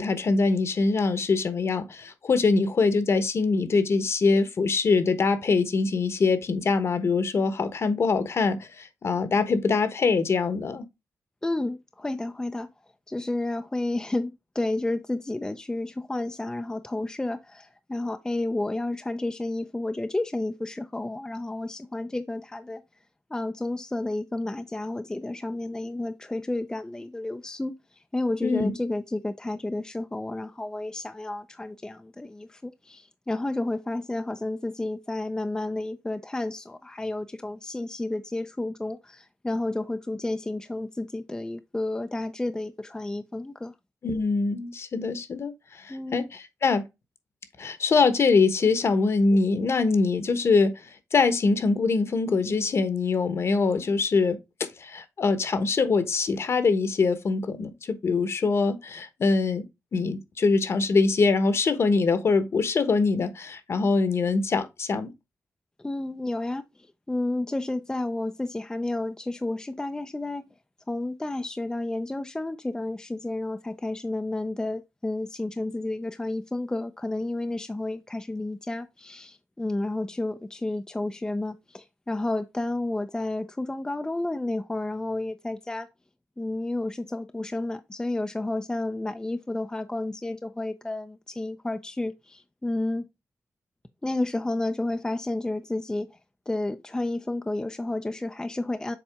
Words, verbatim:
它穿在你身上是什么样，或者你会就在心里对这些服饰的搭配进行一些评价吗？比如说好看不好看，啊，搭配不搭配这样的？嗯，会的会的，就是会对，就是自己的去去幻想，然后投射，然后，哎，我要是穿这身衣服，我觉得这身衣服适合我，然后我喜欢这个它的，呃，棕色的一个马甲，我记得上面的一个垂坠感的一个流苏，哎，我就觉得嗯。这个这个它绝对适合我，然后我也想要穿这样的衣服。然后就会发现好像自己在慢慢的一个探索，还有这种信息的接触中，然后就会逐渐形成自己的一个大致的一个穿衣风格。嗯，是的，是的。哎，嗯。那说到这里，其实想问你，那你就是在形成固定风格之前，你有没有就是呃尝试过其他的一些风格呢？就比如说，嗯、你就是尝试了一些，然后适合你的或者不适合你的，然后你能讲一下吗？嗯，有呀，嗯，就是在我自己还没有，就是我是大概是在从大学到研究生这段时间，然后才开始慢慢的，嗯，形成自己的一个穿衣风格。可能因为那时候也开始离家，嗯，然后去去求学嘛。然后当我在初中、高中的那会儿，然后也在家，嗯，因为我是走读生嘛，所以有时候像买衣服的话，逛街就会跟亲一块儿去，嗯。那个时候呢，就会发现就是自己的穿衣风格，有时候就是还是会按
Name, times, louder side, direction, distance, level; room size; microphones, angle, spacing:
voice 1, 0.0-10.9 28.4-28.7 44.0-46.8 47.6-59.7 59.9-65.1, left 4 dB, 50° left, 1.2 m, -23 dB
voice 2, 11.4-12.7 13.1-22.8 23.3-27.7 28.1-43.7 45.9-46.2 65.8-66.7 67.1-70.5 70.9-85.9 86.4-93.1 94.0-96.2 96.5-99.0, left 2 dB, 10° left, 0.5 m, -31 dB
7.1 x 4.2 x 3.5 m
wide cardioid pair, 120°, 6 cm